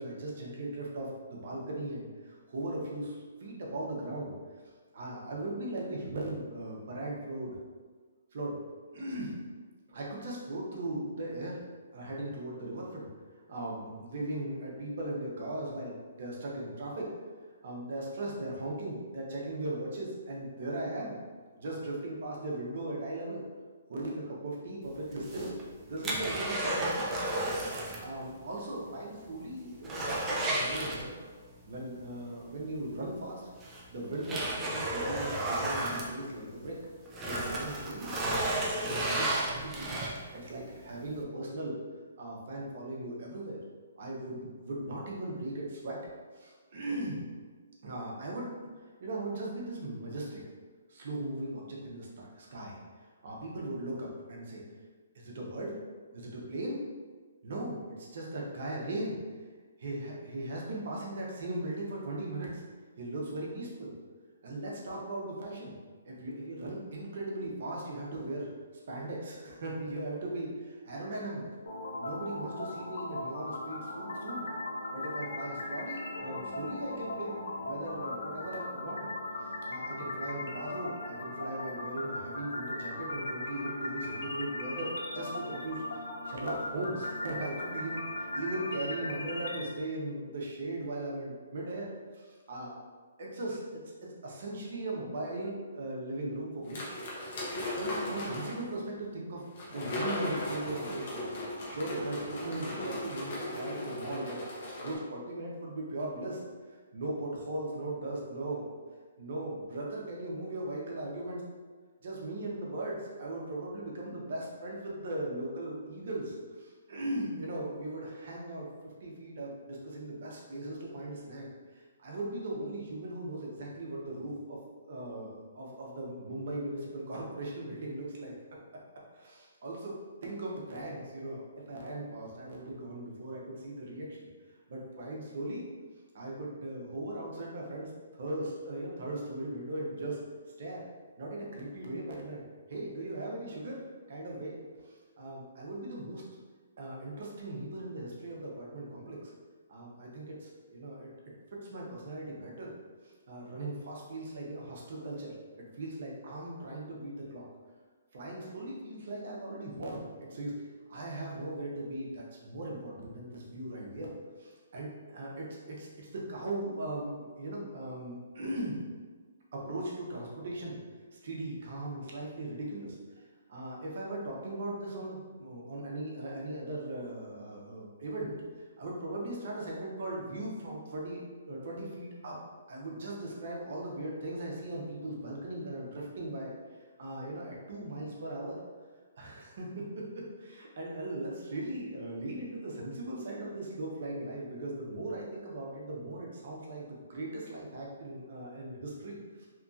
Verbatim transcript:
I just gently drift off the balcony and hover a few s- feet above the ground. I, I would be like a human uh, parade float. float. I could just float through the air, uh, heading toward the riverfront, um, waving at people in their cars while they're stuck in traffic. Um, they're stressed, they're honking, they're checking their watches, and there I am, just drifting past their window at eye level, holding a cup of tea perfectly still. This is the um, also flying truly when uh, when you run fast, the wind like a brick. It's like having a personal uh, fan following you everywhere. I would would not even break its sweat. uh, I would, you know, I would just be this majestic, slow moving object in the sta- sky. Uh, people would look up and say, "Is it a bird? Is it a plane?" No, it's just that guy again. He, ha- he has been passing that same building for twenty minutes. He looks very peaceful. And let's talk about the fashion. If you, if you run incredibly fast, you have to wear spandex. You have to be aerodynamic. Nobody wants to see me in a neon street suit. suit. But if I fly slowly, um, slowly, I can wear whether uh, whatever I want. Uh, I can fly in a bathrobe. I can fly while wearing a heavy winter jacket in twenty-eight degree centigrade weather just to confuse Sherlock Holmes. I could even, even carry an umbrella to stay in the shade while I'm in midair. Uh, it's, a, it's, it's essentially a mobile uh, living room for me. So from a physical perspective, think of the way so if I was going to those forty minutes would be pure bliss. No potholes, no dust, no, no, brother, can you move your vehicle arguments? Just me and the birds. I would probably become the best friend with the local eagles. You know, we would hang out fifty feet up discussing the best places to find a snack. I would be the only human who knows exactly what the roof of uh, of, of the Mumbai Municipal Corporation building looks like. Also, think of the pranks. You know, if I ran fast, I would be gone before I could see the reaction. But flying slowly, I could uh, hover outside my friend's third, uh, you know, third story window and just stare. Not in a creepy way, but in a "Hey, do you have any sugar?" kind of way. Um, I would be the most uh, interesting neighbor in the history of the apartment complex. Um, I think it's, you know, it, it fits my personality better. Uh, running fast feels like, you know, hostile culture. It feels like I'm trying to beat the clock. Flying slowly feels like I've already won. It says I have nowhere to be. That's more important than this view right here. And uh, it's it's it's the cow, um, you know, um, approach to transportation, steady, calm, and slightly ridiculous. Uh, if I were talking about this on on any uh, any other uh, uh, event, I would probably start a segment called "View from thirty, uh, twenty feet up." I would just describe all the weird things I see on people's balcony when I'm drifting by, uh, you know, at two miles per hour. and uh, let's really uh, lean into the sensible side of the slow flying life, because the more I think about it, the more it sounds like the greatest life hack in uh, in history.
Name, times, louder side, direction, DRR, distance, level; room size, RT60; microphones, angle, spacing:
voice 1, 0.0-4.3 4.9-7.6 8.3-8.6 8.9-9.3 9.9-11.6 11.9-13.1 13.5-17.1 17.6-21.2 21.6-23.4 23.9-25.5 25.8-27.1 27.6-31.2 31.7-33.5 33.9-36.8 37.2-38.4 38.7-40.0 40.3-41.8 42.2-43.6 44.0-46.0 46.4-47.2 47.8-48.5 49.0-50.4 50.9-52.8 53.2-54.6 55.1-55.8 56.1-56.8 57.4-59.2 59.8-62.6 63.0-63.9 64.4-65.8 66.0-68.5 68.9-71.4 72.0-74.4 74.9-79.1 79.7-92.8 93.2-104.4 104.8-106.4 106.9-108.7 109.2-111.4 112.0-121.5 121.7-124.6 124.8-128.3 129.1-131.4 131.7-134.3 134.7-135.6 136.1-140.2 140.6-140.8 141.2-142.4 142.7-143.8 144.1-144.6 144.9-146.2 146.8-149.3 149.7-151.1 151.5-152.7 153.0-157.5 158.1-160.5 160.9-164.1 164.4-168.8 169.5-170.8 171.1-173.0 173.5-178.4 178.8-182.4 182.7-186.5 187.0-188.6 189.2-199.5, right 1 dB, 60° right, -3 dB, 0.7 m, -38 dB
sound 1, 25.1-28.1 28.4-28.5 29.0-29.1 29.4-31.4 32.9-33.0 33.6-36.7 37.1-40.4 40.9-41.0, right 1 dB, 15° right, 0.4 m, -32 dB
sound 2, 71.7-89.7, left 2 dB, 85° left, 0.4 m, -38 dB
sound 3, 96.7-98.7 99.6-104.9, left 1 dB, 50° left, 0.7 m, -37 dB
2.9 x 2.5 x 2.4 m, 1.5 s
hypercardioid pair, 160°, 0 cm